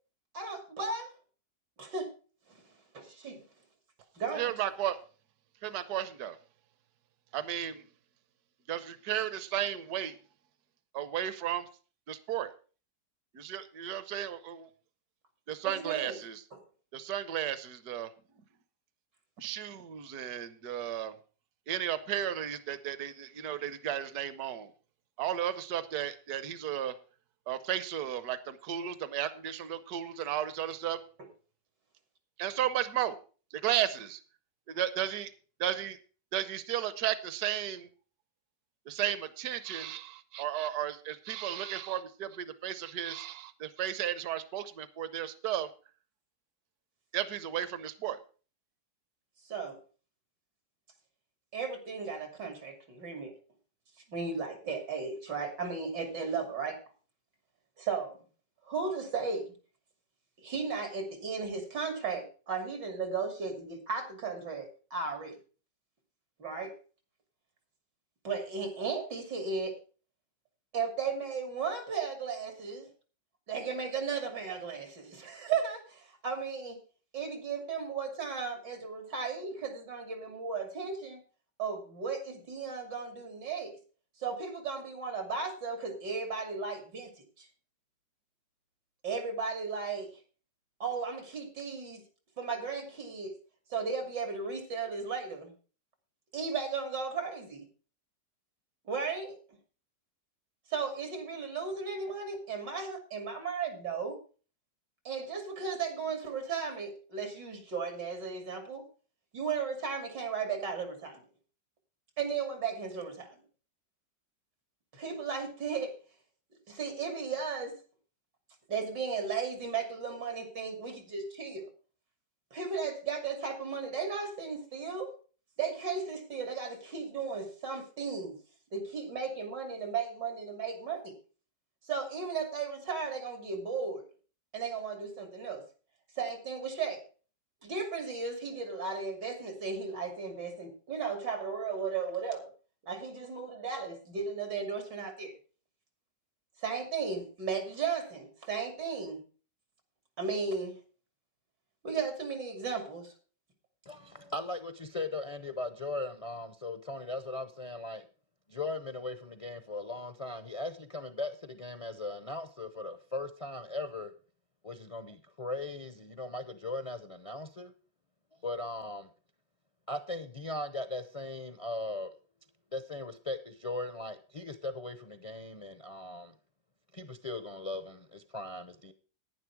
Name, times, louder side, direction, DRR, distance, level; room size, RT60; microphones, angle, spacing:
voice 1, 0.3-1.1 1.8-2.1 2.9-3.4 4.2-4.5 15.6-16.2 49.5-49.8 51.5-53.3 54.1-56.8 57.8-58.2 58.7-59.5 60.4-65.3 66.4-66.7 68.2-69.8 70.7-72.9 73.5-76.8 77.1-81.2 81.6-83.7 84.2-87.1 87.4-87.5 89.0-90.1 90.8-92.0 92.4-93.4 93.7-95.5 96.3-97.7 98.8-99.4 100.7-104.2 105.0-108.8 109.3-111.2 112.2-113.4 114.9-115.9 116.7-117.8 118.7-121.7 122.5-125.1 125.6-128.4 128.7-131.1 131.9-134.1 134.5-135.6 136.2-137.0 137.6-142.5 142.8-145.3 146.6-149.2 150.2-150.8 151.8-153.1, right 5 dB, 90° right, 5 dB, 3.3 m, -35 dB
voice 2, 4.3-5.0 5.6-6.4 7.3-7.8 8.7-10.2 10.9-11.6 12.1-12.5 13.3-14.7 15.5-16.4 16.9-18.1 19.4-21.1 21.7-24.7 25.2-26.9 27.5-31.0 32.4-33.2 33.5-34.2 34.7-35.3 35.6-36.0 36.3-37.9 38.9-45.7 47.1-48.2, right 11 dB, 65° right, 14 dB, 1.3 m, -34 dB
voice 3, 153.9-158.0 158.5-164.1 164.6-167.7 168.4-169.1 169.9-172.1 172.7-176.3 176.9-178.9, left 2 dB, 45° left, 10 dB, 0.4 m, -38 dB
11.0 x 10.0 x 4.6 m, 0.37 s
omnidirectional pair, 1.8 m